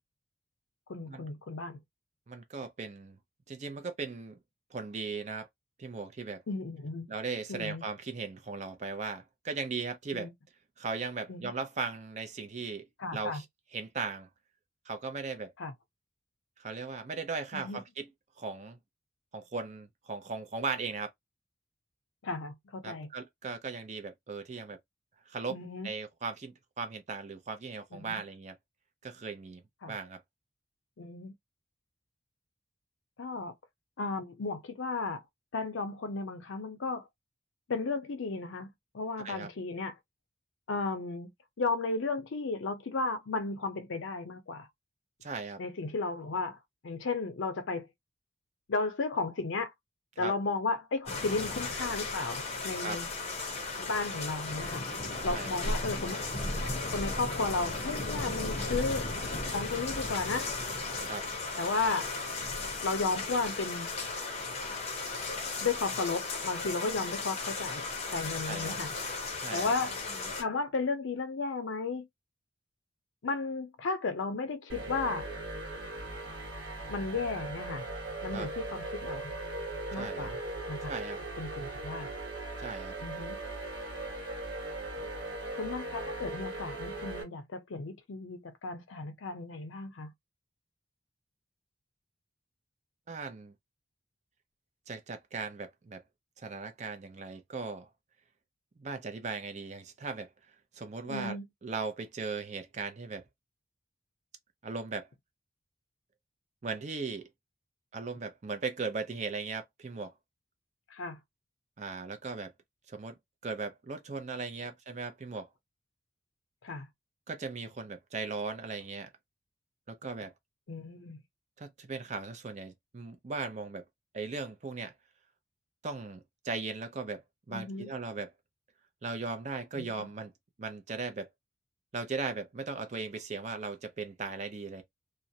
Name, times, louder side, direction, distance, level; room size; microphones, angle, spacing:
voice 1, 0.9-1.8 6.5-7.1 7.5-7.8 10.1-10.3 11.3-11.5 13.0-13.4 15.6-15.7 17.5-17.8 22.2-23.1 25.5-25.9 27.9-28.2 29.8-30.0 31.0-31.3 33.2-33.5 34.0-35.2 35.5-37.0 37.7-39.9 40.7-44.7 45.6-46.6 46.8-47.9 48.7-49.7 50.2-53.1 53.8-54.9 55.2-56.3 56.9-59.1 59.5-60.5 61.6-62.1 62.8-63.9 65.6-67.8 68.1-68.9 69.5-70.0 70.4-72.1 73.2-75.3 76.9-77.9 78.2-79.3 79.9-80.4 80.7-80.9 81.4-82.1 83.0-83.4 85.5-90.1 101.0-101.5 110.9-111.2 116.6-116.9 120.7-121.2 127.5-127.9 129.7-130.1, left 3 dB, 75° left, 0.5 m, -34 dB
voice 2, 2.3-3.2 3.5-4.4 4.7-5.5 5.8-6.4 7.1-10.3 10.8-12.8 13.1-13.4 13.7-14.3 14.9-15.5 16.6-18.1 18.4-18.8 19.3-21.1 22.8-24.8 25.3-25.6 25.8-28.6 29.0-29.6 29.9-30.2 39.2-39.5 45.2-45.6 50.2-50.3 52.8-53.0 55.3-55.6 61.1-61.2 68.4-68.8 69.4-69.7 78.3-78.5 80.0-80.3 80.9-81.2 82.6-82.9 85.0-85.2 93.1-93.5 94.9-96.0 96.4-97.9 98.8-100.3 100.7-101.4 101.6-103.2 104.6-105.1 106.6-107.3 107.9-110.1 111.8-112.5 112.9-115.5 117.3-119.1 119.9-120.3 121.6-123.9 124.1-124.9 125.8-128.3 129.0-130.3 130.6-131.3 131.9-134.8, right 4 dB, 35° right, 0.5 m, -38 dB
sound 1, 51.1-70.4, left 3 dB, 30° left, 0.6 m, -35 dB
sound 2, 74.7-87.2, right 2 dB, 60° right, 1.1 m, -39 dB
2.3 x 2.0 x 2.6 m
head